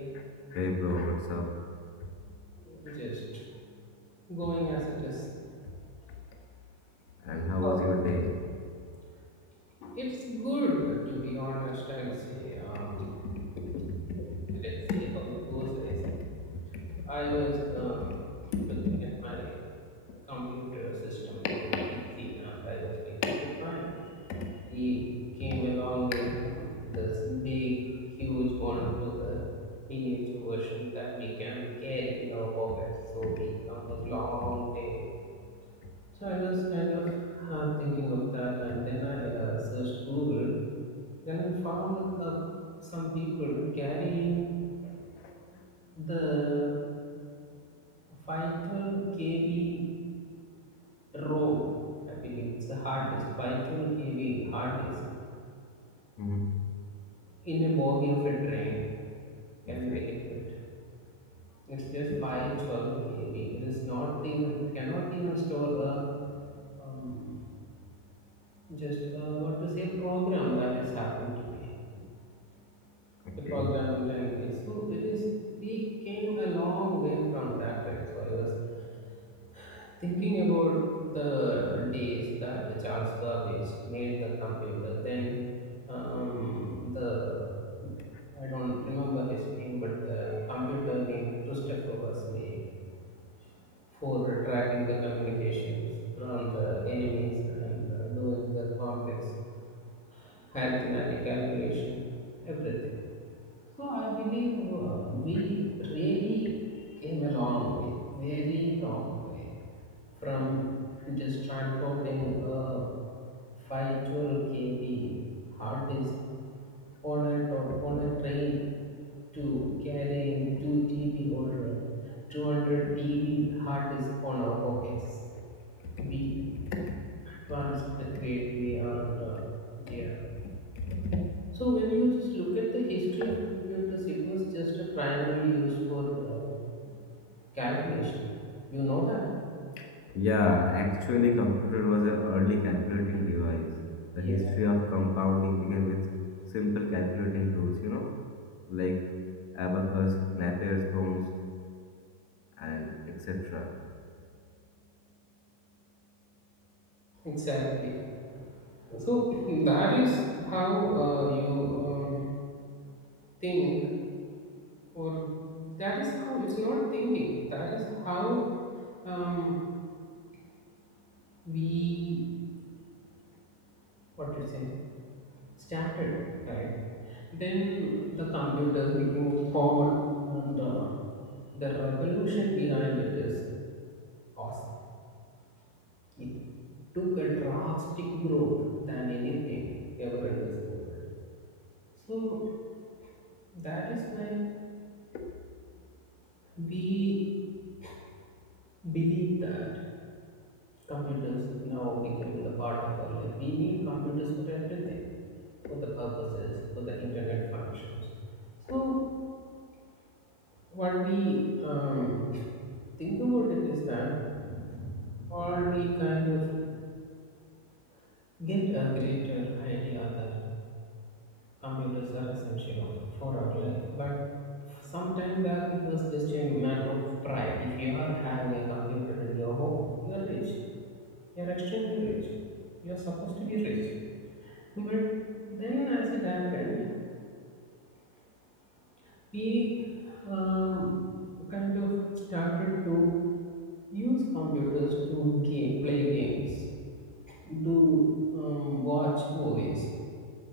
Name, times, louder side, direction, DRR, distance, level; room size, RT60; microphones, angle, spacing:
voice 1, 0.5-1.5 2.9-3.0 7.2-8.4 9.8-10.0 12.7-13.9 14.2-14.6 14.8-15.0 15.6-16.1 16.9-17.0 18.5-19.0 23.9-24.0 24.3-24.5 25.5-25.6 26.9-27.1 34.0-34.1 45.2-45.6 56.2-56.5 59.7-60.0 71.9-72.0 73.3-73.7 106.9-107.0 125.3-125.4 126.7-126.8 129.9-130.0 130.4-131.2 139.8-143.8 144.2-146.1 146.5-148.1 148.7-149.0 149.5-151.3 152.6-153.7 214.4-215.5, left 3 dB, 55° left, 3 dB, 2.1 m, -30 dB
voice 2, 2.7-3.2 4.3-5.2 7.6-7.8 10.0-13.2 14.6-14.7 15.0-15.9 17.1-18.2 19.2-19.6 20.3-21.7 22.2-23.3 23.6-23.9 24.7-25.0 25.4-26.2 26.6-27.7 28.2-29.4 29.9-35.0 36.2-40.5 41.2-42.3 42.9-44.5 44.8-44.9 45.9-46.7 48.3-49.8 51.1-51.7 52.1-54.9 57.4-58.8 59.7-60.4 61.7-66.0 66.8-67.4 68.7-71.7 73.4-75.2 75.6-78.8 79.5-80.8 81.0-85.4 85.9-87.9 88.3-92.6 93.9-95.9 96.2-99.3 100.2-102.0 102.4-103.0 103.8-106.5 107.0-109.4 110.2-110.7 111.1-112.8 113.6-115.1 115.5-116.1 117.0-118.6 119.3-124.9 126.0-126.3 127.3-129.5 129.8-130.2 131.6-136.6 137.5-138.3 138.7-139.2 144.2-144.5 157.2-157.9 158.9-162.3 163.4-163.9 164.9-168.4 169.0-169.5 171.4-172.2 174.2-174.7 175.7-176.7 177.1-180.9 181.5-183.3 184.4-184.5 186.2-186.3 186.9-191.0 192.1-192.4 193.5-194.4 196.6-197.2 197.8-197.9 198.8-199.7 200.9-205.0 205.7-208.1 208.6-208.9 210.7-212.4 213.0-214.1 215.3-216.5 218.4-220.4 221.6-222.9 223.2-224.2 224.7-230.5 231.4-232.2 232.8-233.9 234.4-235.1 235.5-236.9 239.3-239.7 240.0-240.9 241.5-242.0 242.3-243.1 243.9-246.6 247.4-249.9, right 1 dB, ahead, -5 dB, 3.9 m, -31 dB
12.0 x 10.0 x 8.3 m, 2.3 s
omnidirectional pair, 4.9 m